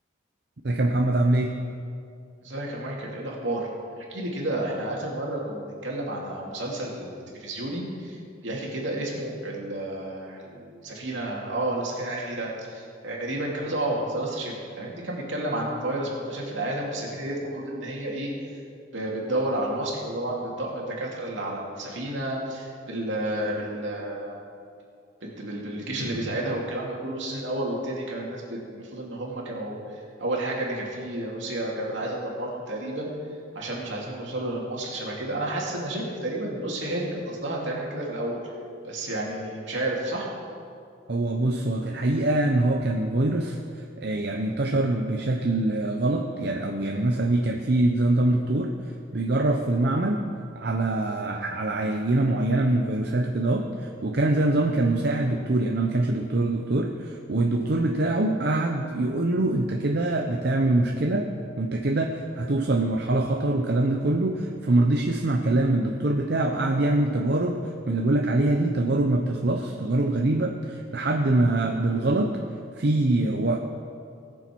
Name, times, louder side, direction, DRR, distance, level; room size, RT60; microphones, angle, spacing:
voice 1, 0.6-1.6 41.1-48.7 49.1-50.2 50.5-61.3 61.6-67.6 67.9-72.3 72.8-73.6, right 2 dB, 55° right, 2 dB, 0.7 m, -24 dB
voice 2, 2.4-18.3 18.9-24.4 25.2-29.8 30.2-33.1 33.5-38.4 38.8-40.3, right 1 dB, 75° right, -3 dB, 2.6 m, -31 dB
19.5 x 7.1 x 4.6 m, 2.4 s
head